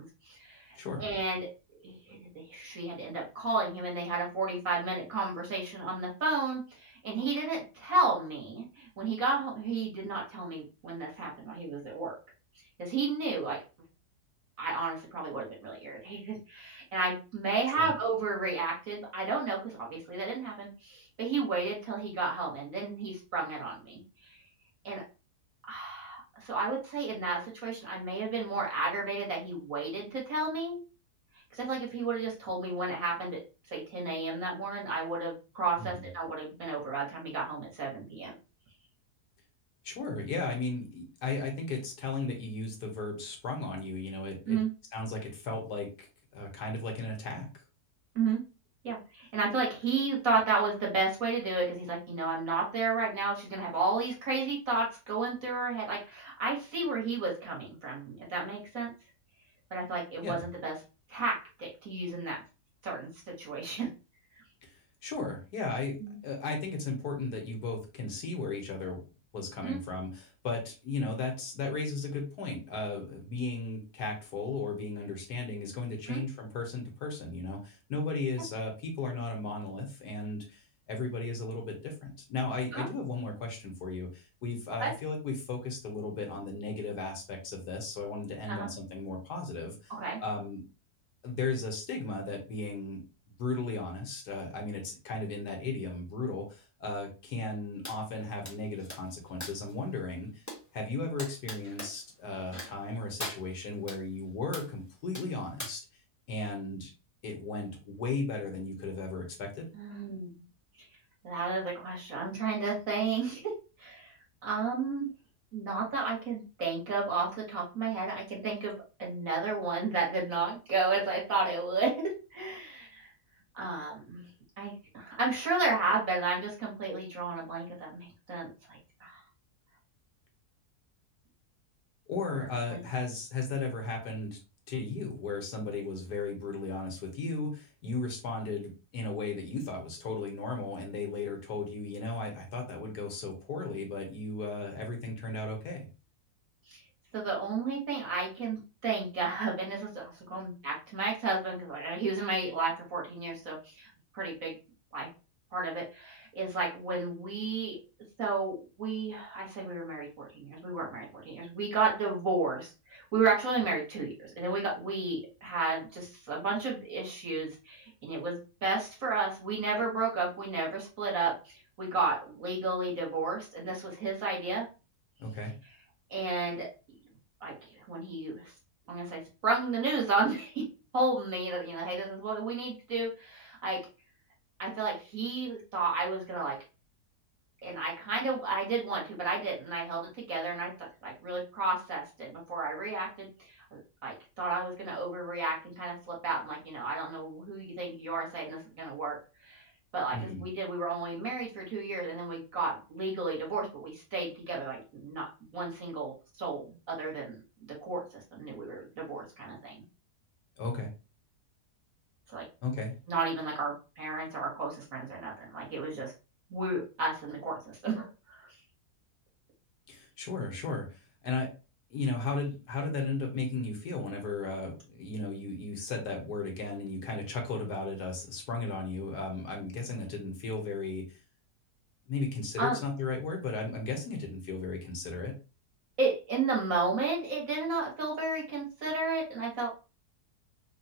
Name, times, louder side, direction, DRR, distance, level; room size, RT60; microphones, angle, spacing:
voice 1, 0.0-1.5 1.8-12.1 12.8-13.6 14.6-24.4 24.8-25.0 25.7-30.8 31.5-33.4 33.7-38.3 44.5-44.7 48.1-48.4 48.8-58.9 59.7-60.7 61.1-62.4 62.8-63.9 66.0-66.2 69.6-69.8 76.1-76.2 82.7-82.9 84.8-84.9 88.5-88.7 89.9-90.2 109.7-110.4 110.8-110.9 111.2-113.5 113.8-114.1 114.4-115.1 115.5-123.1 123.5-124.3 124.6-129.2 132.3-132.8 146.7-146.8 147.1-154.6 154.9-155.1 155.5-157.8 158.2-174.7 176.1-176.7 177.4-178.5 178.9-180.7 180.9-183.8 184.6-186.6 187.6-199.6 199.9-209.7 212.3-212.4 213.1-216.1 216.5-218.5 220.4-220.5 232.6-232.8 236.0-239.7, right 3 dB, 60° right, -3 dB, 1.6 m, -33 dB
voice 2, 0.7-1.1 17.7-17.9 35.8-36.1 39.8-44.6 44.9-46.1 46.3-47.5 60.2-60.4 64.6-64.7 65.0-69.0 69.3-89.9 90.2-90.6 91.2-93.0 93.4-100.3 100.7-105.8 106.3-106.9 107.2-109.7 132.1-134.4 134.7-145.9 175.2-175.5 200.1-200.4 210.6-210.9 212.6-213.0 219.9-221.5 221.9-231.0 232.1-235.3, left 3 dB, 80° left, 2 dB, 1.5 m, -35 dB
sound 1, 97.8-98.0 98.4-99.7 100.5-100.6 101.2-101.9 102.5-102.9 103.2-104.0 104.5-104.7 105.1-105.7, left 1 dB, 15° left, 0.6 m, -41 dB
3.6 x 2.3 x 2.7 m, 0.31 s
omnidirectional pair, 1.7 m